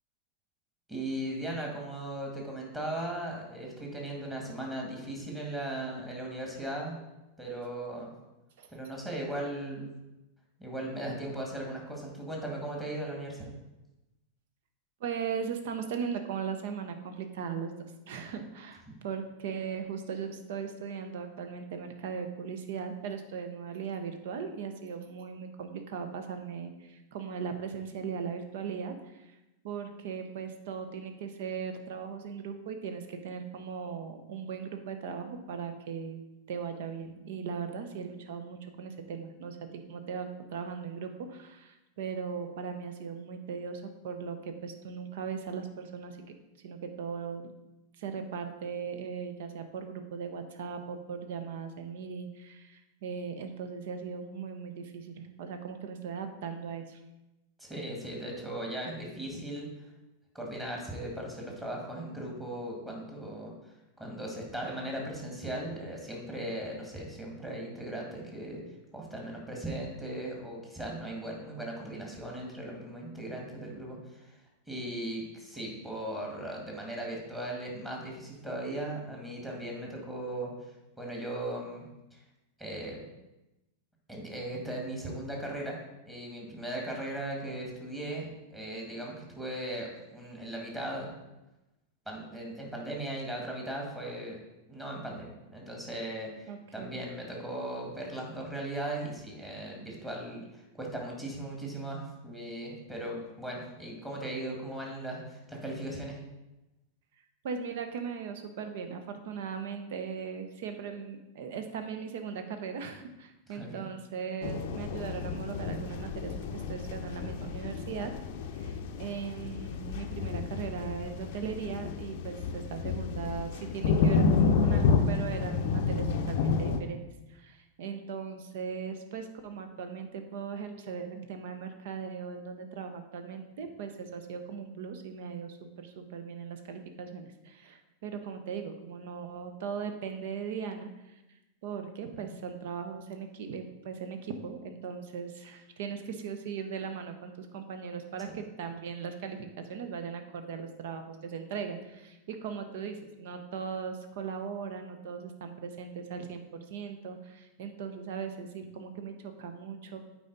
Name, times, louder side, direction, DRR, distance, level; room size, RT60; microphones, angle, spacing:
voice 1, 0.9-7.0 7.4-8.1 8.7-9.9 10.6-13.5 18.9-19.0 57.6-59.7 60.3-63.5 64.0-68.6 68.9-74.3 74.7-80.5 81.0-81.9 82.1-82.2 82.6-83.0 84.1-85.8 86.1-91.1 92.1-94.4 94.7-106.2 113.5-113.9 142.1-142.2, right 1 dB, 10° right, -1 dB, 1.9 m, -38 dB
voice 2, 15.0-17.7 18.1-29.3 29.6-46.2 46.6-47.5 48.0-57.0 96.5-97.0 107.4-118.1 118.6-127.0 127.3-141.2 141.6-160.0, right 6 dB, 55° right, 7 dB, 0.8 m, -38 dB
sound 1, 114.4-126.8, left 5 dB, 50° left, 0.6 m, -30 dB
8.4 x 4.8 x 4.0 m, 0.98 s
figure-of-eight pair, 90°, 0 cm